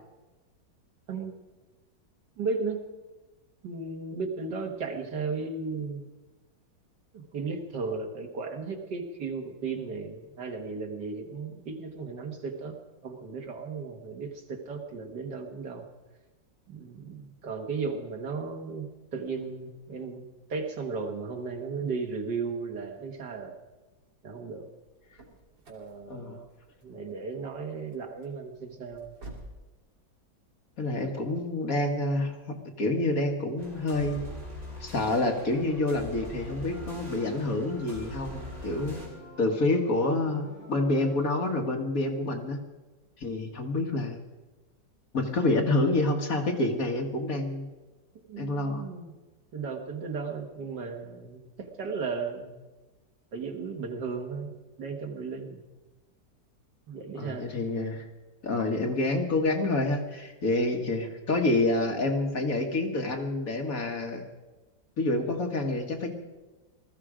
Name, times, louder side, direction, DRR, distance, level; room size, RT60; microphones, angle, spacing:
voice 1, 2.4-2.8 3.6-6.0 7.1-15.9 16.7-23.6 24.2-24.7 25.7-26.4 26.8-29.1 48.3-49.2 49.5-52.5 53.3-54.5 54.8-55.6 56.9-57.5, right 4 dB, 70° right, 4 dB, 2.1 m, -35 dB
sound 1, 24.9-29.7, right 1 dB, 90° right, 3.7 m, -50 dB
voice 2, 26.1-26.4 30.8-34.3 34.8-39.0 39.4-42.6 43.2-44.2 45.1-47.7 48.4-48.9 57.2-58.0 58.4-64.3 65.0-66.1, left 2 dB, 50° left, 3 dB, 1.9 m, -28 dB
sound 2, 33.6-39.1, left 1 dB, 20° right, 4.9 m, -42 dB
sound 3, 36.1-41.2, left 1 dB, 75° left, 4.8 m, -48 dB
19.5 x 14.0 x 5.0 m, 1.2 s
omnidirectional pair, 2.0 m